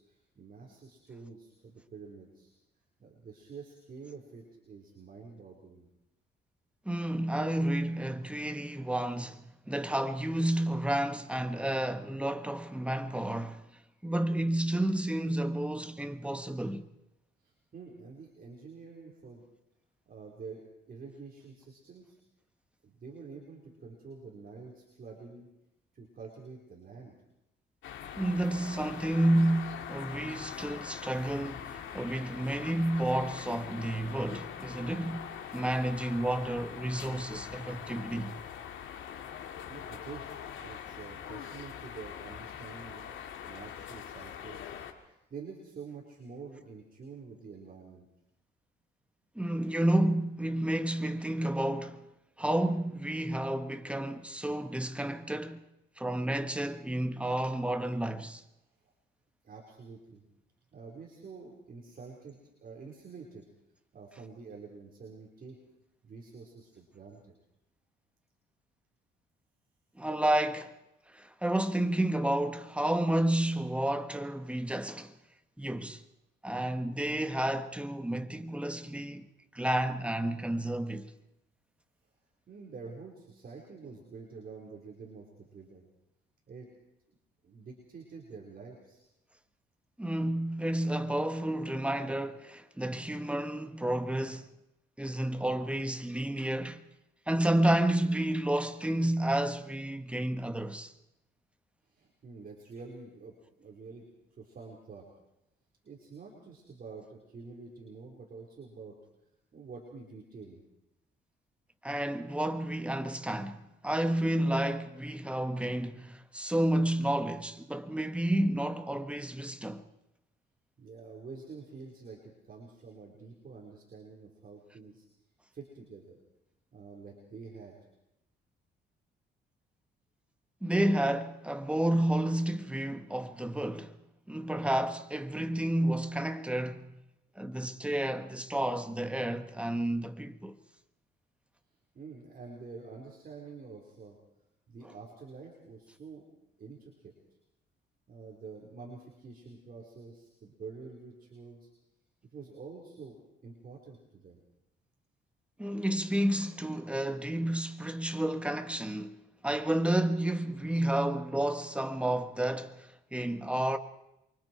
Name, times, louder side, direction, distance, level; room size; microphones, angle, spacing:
voice 1, 0.0-2.5 3.0-5.9 17.4-19.5 20.1-22.2 22.8-25.5 25.9-27.2 39.7-43.2 43.4-44.8 45.0-48.1 59.4-60.2 60.7-63.4 63.9-65.6 66.0-67.3 82.5-85.8 86.5-86.7 87.4-89.0 101.9-104.0 104.3-105.0 105.8-108.9 109.5-110.6 120.8-125.1 125.5-126.2 126.7-127.8 133.5-133.8 141.9-144.2 144.7-146.2 146.6-147.1 148.1-151.7 152.3-154.4, right 4 dB, 45° right, 4.6 m, -48 dB
voice 2, 6.8-13.6 14.0-16.9 28.2-35.3 35.5-38.4 49.3-52.0 52.4-55.6 56.0-58.4 70.0-70.7 71.1-75.1 75.6-76.0 76.4-79.3 79.5-81.1 90.0-94.5 95.0-96.8 97.3-100.9 111.8-119.8 130.6-133.9 134.3-136.9 137.3-140.6 155.6-159.2 159.4-163.8, right 1 dB, 5° right, 1.7 m, -30 dB
sound 1, 27.8-44.9, left 8 dB, 75° left, 2.5 m, -43 dB
28.0 x 24.0 x 4.7 m
cardioid pair, 90°, 20 cm